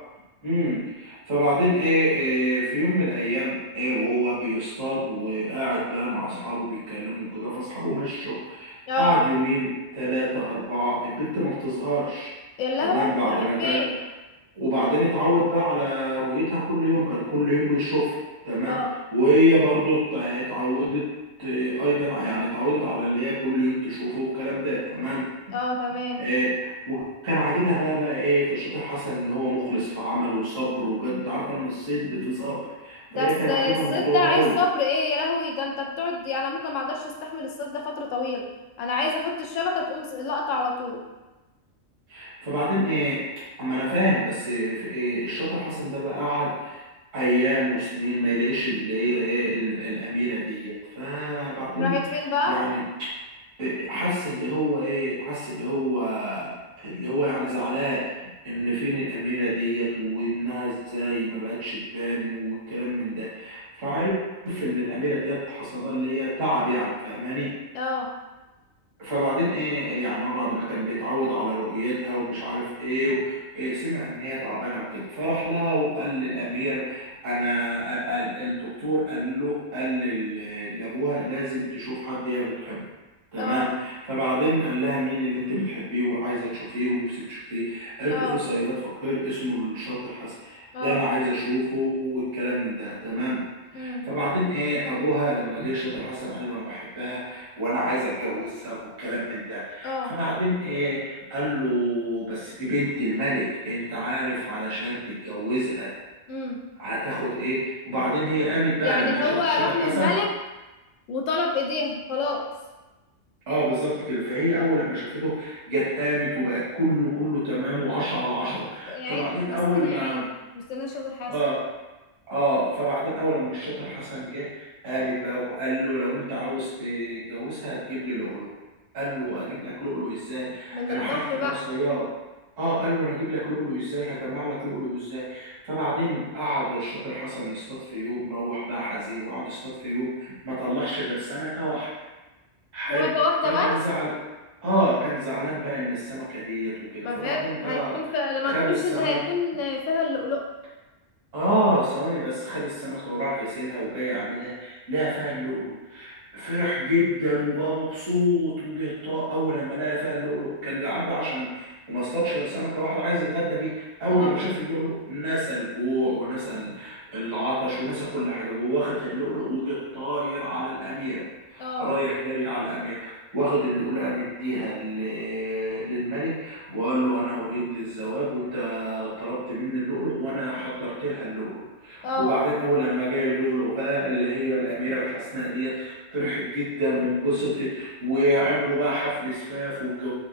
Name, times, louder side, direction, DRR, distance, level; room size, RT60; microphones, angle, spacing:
voice 1, 0.4-12.3 12.8-13.8 14.5-18.1 18.4-18.8 19.1-21.1 21.4-25.3 26.2-34.5 42.1-43.2 43.6-46.8 47.1-52.0 52.5-53.1 53.6-58.1 58.4-64.1 64.4-67.5 69.0-82.8 83.3-93.4 93.7-105.9 106.8-110.1 113.5-120.2 121.3-121.6 122.3-124.5 124.8-128.5 128.9-132.1 132.6-141.9 142.7-143.1 143.4-144.1 144.6-148.0 148.4-149.2 151.3-171.2 171.5-190.1, equal, 75° right, -10 dB, 1.7 m, -27 dB
voice 2, 8.9-9.2 12.6-14.0 18.7-19.0 25.5-26.2 33.2-38.5 38.8-41.0 51.8-52.6 67.7-68.1 83.4-83.7 88.1-88.4 90.7-91.0 93.7-94.1 99.8-100.2 106.3-106.6 108.8-110.3 111.1-112.5 118.6-120.3 120.5-121.3 130.7-131.6 142.9-143.7 147.0-150.5 164.1-164.4 171.6-171.9 182.0-182.4 186.2-186.4, left 3 dB, 80° left, 1 dB, 1.0 m, -27 dB
5.5 x 2.2 x 2.5 m, 1.1 s
omnidirectional pair, 1.3 m